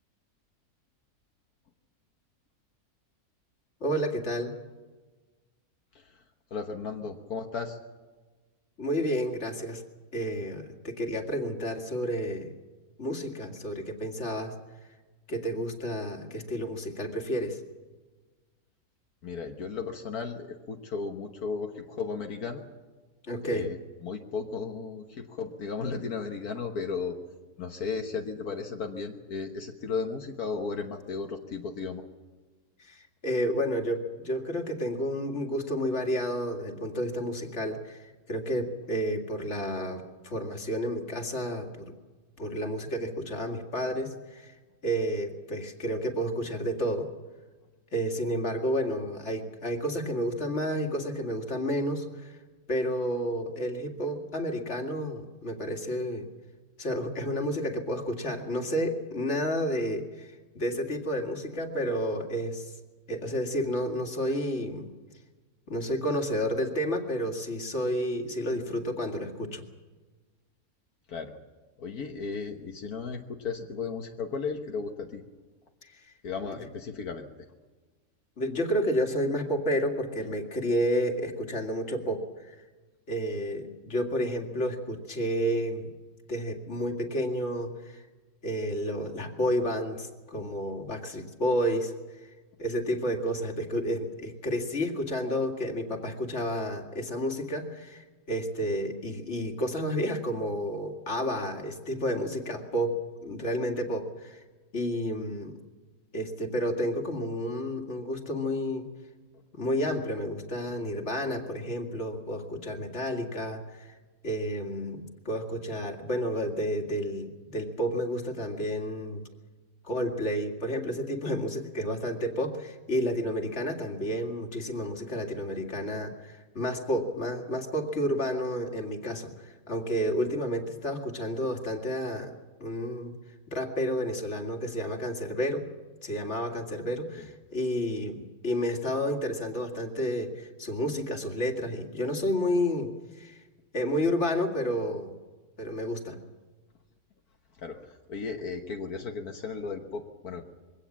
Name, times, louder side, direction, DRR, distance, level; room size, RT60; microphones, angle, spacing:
voice 1, 3.8-4.5 8.8-9.8 10.1-12.5 13.0-14.6 15.3-17.6 23.2-23.7 32.8-41.9 42.4-44.5 44.8-47.1 47.9-52.4 52.7-56.3 56.8-62.7 63.1-64.9 65.7-69.6 75.8-76.0 78.4-82.6 83.1-85.9 86.3-88.0 88.4-92.3 92.6-104.4 104.7-105.6 106.1-108.9 109.5-114.0 114.2-119.3 119.8-132.3 132.6-133.2 133.5-135.7 136.0-142.9 143.2-143.4 143.7-145.2 145.6-146.2, equal, 50° left, 3 dB, 2.4 m, -31 dB
voice 2, 6.5-7.8 19.2-22.6 23.4-27.2 27.6-32.0 71.1-71.4 71.8-75.2 76.2-77.3 137.2-137.3 147.6-150.4, left 5 dB, 75° left, 3 dB, 1.7 m, -35 dB
23.0 x 17.5 x 7.3 m, 1.3 s
omnidirectional pair, 1.6 m